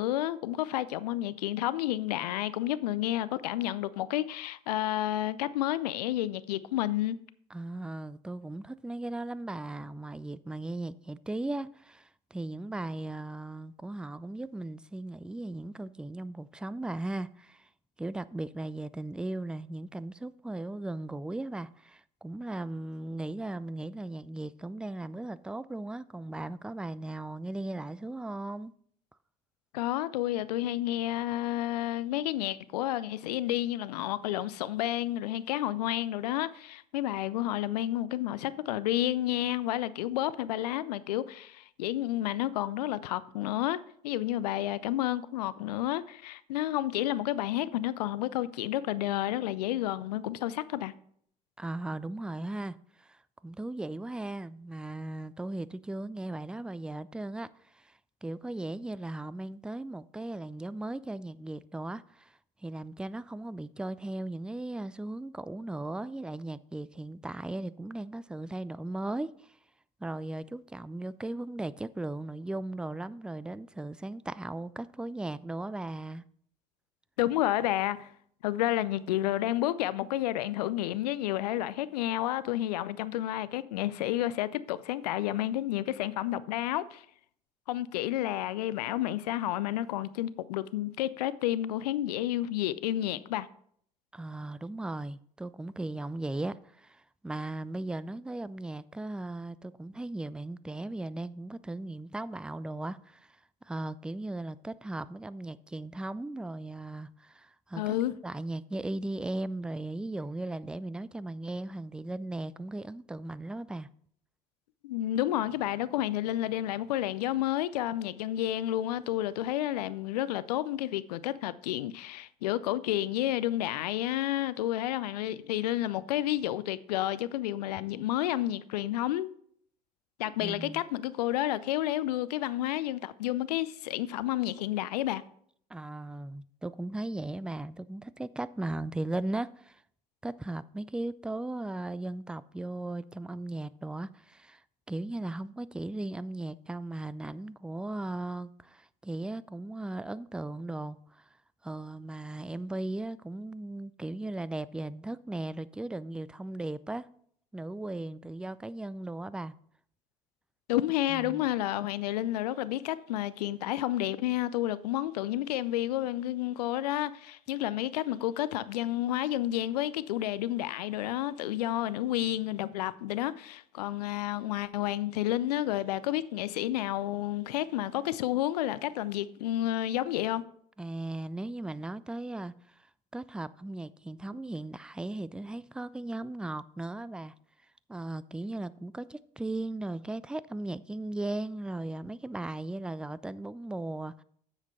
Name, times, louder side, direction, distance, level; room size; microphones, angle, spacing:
voice 1, 0.0-7.2 29.7-50.9 77.2-78.1 78.4-87.0 87.7-93.5 107.7-108.1 114.8-129.3 130.2-135.2 160.7-180.4, left 14 dB, 75° left, 0.5 m, -30 dB
voice 2, 7.5-17.7 18.0-28.7 51.6-57.5 57.7-69.6 70.0-76.2 94.1-103.4 103.6-113.9 130.4-130.8 135.7-139.8 140.2-144.6 144.9-151.3 151.6-157.1 157.5-159.5 161.1-161.4 180.8-182.9 183.1-187.3 187.9-194.2, right 2 dB, 5° right, 0.4 m, -37 dB
9.7 x 7.3 x 4.2 m
figure-of-eight pair, 60°, 21 cm